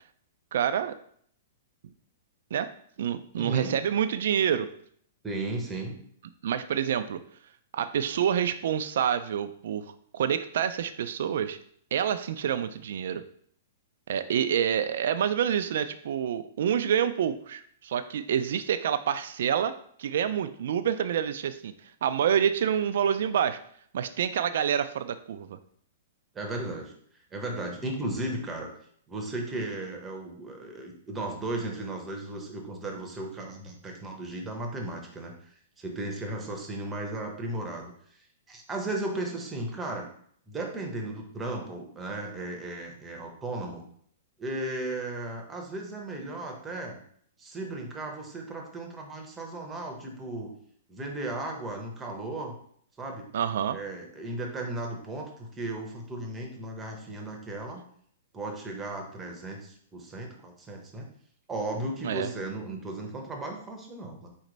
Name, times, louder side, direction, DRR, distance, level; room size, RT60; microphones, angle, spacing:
voice 1, 0.5-1.0 2.5-2.7 3.0-4.7 6.4-7.2 7.7-11.6 11.9-13.2 14.1-19.7 20.0-21.7 22.0-23.6 23.9-25.6 53.3-53.8 62.0-62.3, right 9 dB, 70° right, 10 dB, 0.3 m, -27 dB
voice 2, 3.4-3.7 5.2-6.0 26.3-26.9 27.3-28.7 29.1-35.5 35.8-40.1 40.5-43.8 44.4-47.0 47.4-50.5 50.9-52.6 53.0-53.3 53.7-57.8 58.3-61.1 61.5-64.3, right 2 dB, 10° right, 1 dB, 0.9 m, -35 dB
4.2 x 3.1 x 3.9 m, 0.62 s
hypercardioid pair, 145°, 0 cm